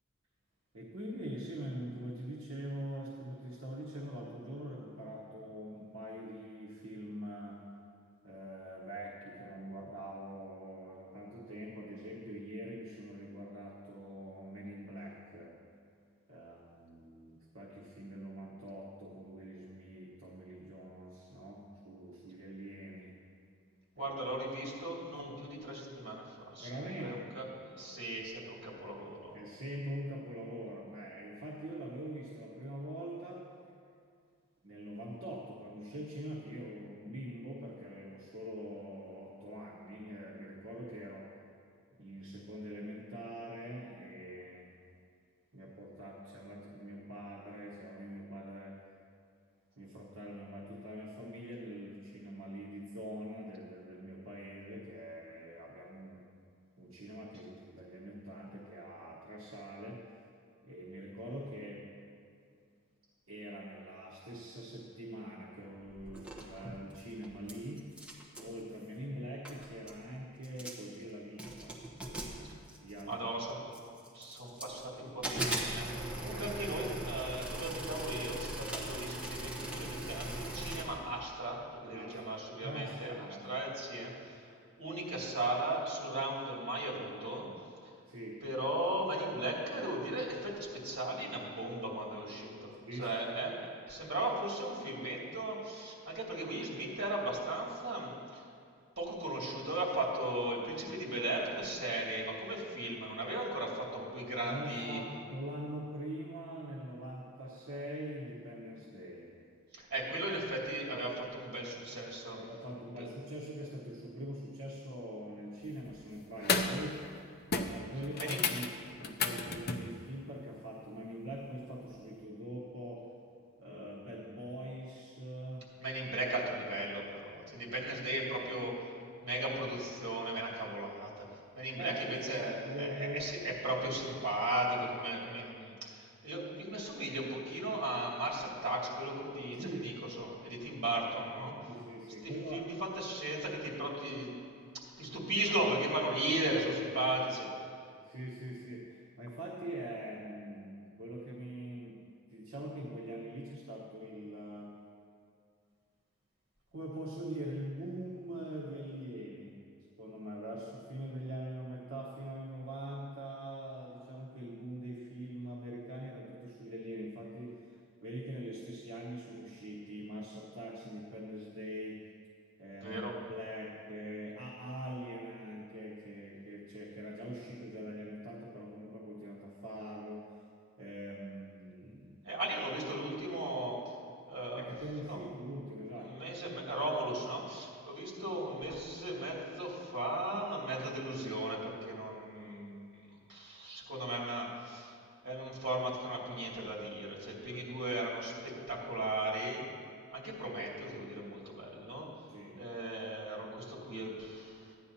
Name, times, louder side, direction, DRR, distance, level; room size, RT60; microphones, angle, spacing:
voice 1, 0.7-7.6 8.2-15.6 16.3-23.2 24.0-24.1 26.6-27.4 29.3-33.5 34.6-41.3 42.0-44.7 45.5-48.8 49.8-56.2 56.8-60.0 60.6-61.9 63.3-67.9 68.4-73.3 76.3-76.6 81.9-82.2 82.6-83.5 84.0-84.1 88.1-88.4 92.9-93.1 93.4-93.6 104.4-109.3 112.4-117.0 117.6-123.1 123.6-125.7 131.8-133.5 139.5-139.9 141.4-142.7 148.0-152.0 152.3-154.8 156.7-159.6 160.0-167.7 168.0-172.1 172.6-180.3 180.8-182.2 184.6-186.2 188.2-188.4 202.3-202.6, equal, 70° right, -6 dB, 1.2 m, -44 dB
voice 2, 24.0-29.3 73.1-73.6 74.1-75.9 76.2-84.5 84.8-87.5 88.4-98.4 99.0-105.0 109.7-112.4 113.0-113.1 118.2-118.5 125.8-128.9 129.2-141.6 142.2-144.3 145.0-147.5 172.8-173.1 182.2-183.9 184.3-184.7 185.1-185.2 186.0-194.9 195.2-199.7 200.1-202.1 202.6-204.8, right 1 dB, 55° right, -4 dB, 2.4 m, -37 dB
sound 1, 66.1-67.5 67.8-68.5 69.2-69.3 69.5-70.0 70.4-71.0 71.4-73.2 73.7-74.8 75.2-80.8, right 1 dB, 5° right, 1.0 m, -40 dB
sound 2, 115.6-115.9 116.4-116.8 117.1-117.2 117.5-119.9 121.9-122.0, left 4 dB, 45° left, 0.5 m, -33 dB
14.5 x 10.0 x 2.8 m, 2.3 s
head